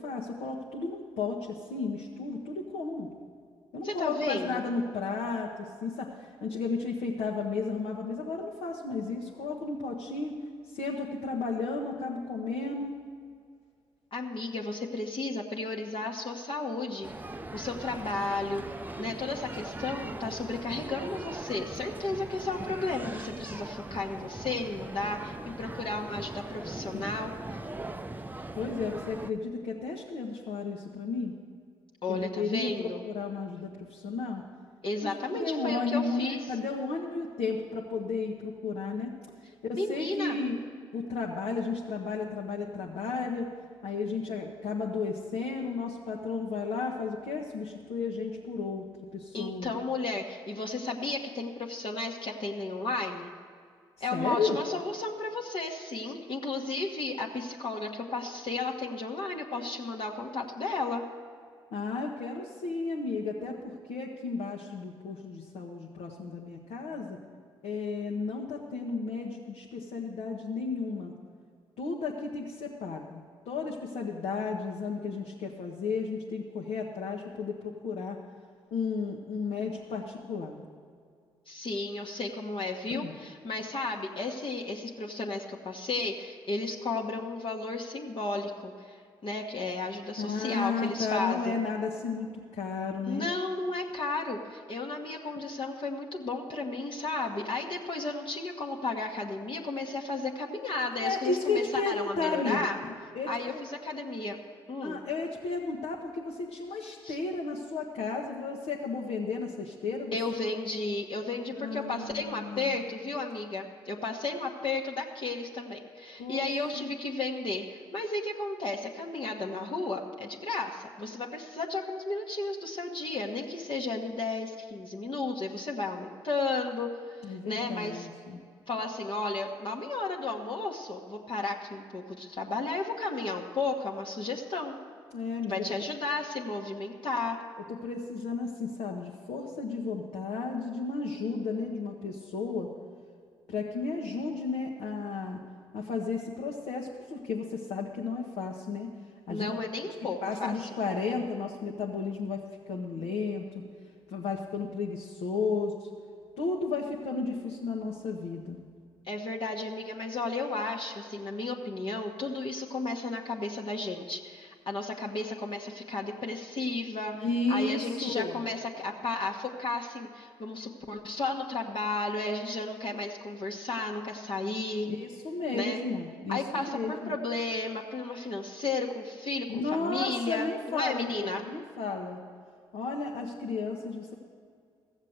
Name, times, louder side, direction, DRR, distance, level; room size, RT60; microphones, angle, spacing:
voice 1, 0.0-3.1 3.7-10.4 10.7-12.9 26.9-27.1 28.5-31.3 32.1-32.7 33.0-34.4 35.0-39.1 39.6-40.6 40.9-43.5 43.8-48.8 49.1-49.7 54.1-54.6 61.7-67.2 67.6-71.1 71.8-78.2 78.7-80.6 82.9-83.1 90.2-93.3 101.0-103.6 104.8-110.2 111.5-112.8 116.2-116.5 116.7-116.9 127.2-128.4 135.1-135.7 137.7-142.7 143.5-145.4 145.7-148.9 149.3-149.5 150.2-153.4 154.1-155.9 156.4-158.6 167.2-168.4 174.8-176.4 176.7-177.1 179.5-182.2 182.7-184.1, left 4 dB, 70° left, -1 dB, 1.1 m, -33 dB
voice 2, 3.8-4.6 14.1-17.1 17.5-27.6 32.0-33.0 34.8-36.4 39.7-40.4 49.3-53.3 54.0-61.0 81.5-91.5 93.1-102.8 103.3-104.4 104.7-105.0 107.0-107.2 110.1-128.1 128.7-134.8 135.5-137.4 149.3-150.5 159.1-167.1 167.5-174.9 175.5-175.8 176.3-181.4, left 3 dB, 45° left, 0 dB, 1.2 m, -33 dB
sound 1, 17.0-29.3, right 2 dB, 15° right, 0.6 m, -40 dB
15.0 x 7.3 x 7.9 m, 2.1 s
hypercardioid pair, 40°, 12 cm